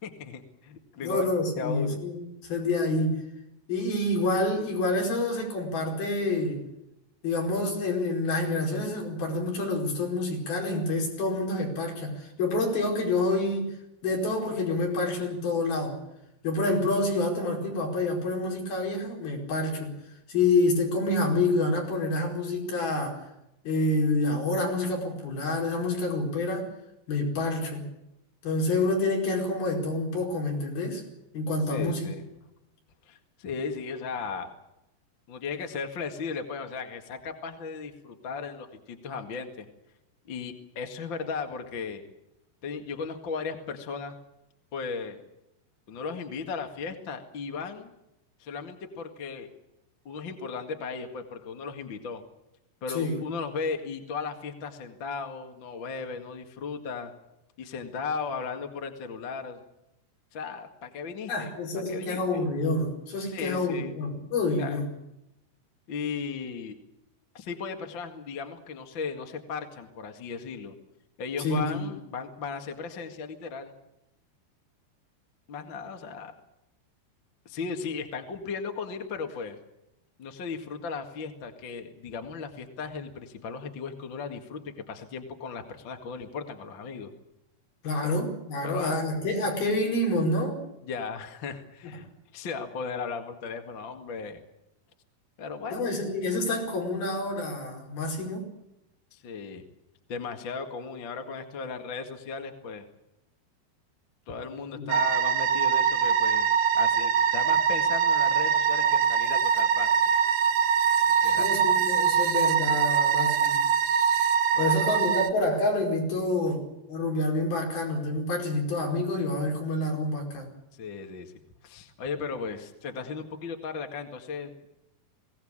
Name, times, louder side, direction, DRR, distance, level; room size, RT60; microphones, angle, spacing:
voice 1, 0.0-1.2 1.5-2.0 31.7-32.2 33.0-34.5 35.3-39.7 40.3-42.0 42.6-44.1 44.7-45.2 45.9-47.9 48.4-49.5 50.0-52.2 52.8-57.1 57.6-59.6 60.3-61.5 61.9-62.4 63.3-63.9 64.6-64.8 65.9-66.8 67.3-70.7 71.2-73.7 75.5-76.3 77.4-79.6 80.2-87.1 88.0-88.1 88.6-89.1 90.8-94.4 95.4-95.8 99.1-99.6 100.1-102.8 104.3-109.9 111.0-111.6 114.5-114.7 120.8-121.3 121.6-124.7, left 5 dB, 40° left, 5 dB, 1.7 m, -36 dB
voice 2, 1.0-3.2 3.7-6.6 7.2-13.7 14.0-16.0 16.4-19.9 20.3-23.2 23.6-26.7 27.1-27.8 28.4-31.0 31.3-32.1 52.9-53.2 61.3-64.8 71.4-71.8 87.8-90.6 95.7-98.5 104.8-104.9 111.4-113.6 114.6-120.5, left 2 dB, 60° left, 1 dB, 6.7 m, -28 dB
sound 1, 104.9-115.3, right 7 dB, 60° right, 2.3 m, -23 dB
22.0 x 18.0 x 8.8 m, 0.87 s
omnidirectional pair, 4.9 m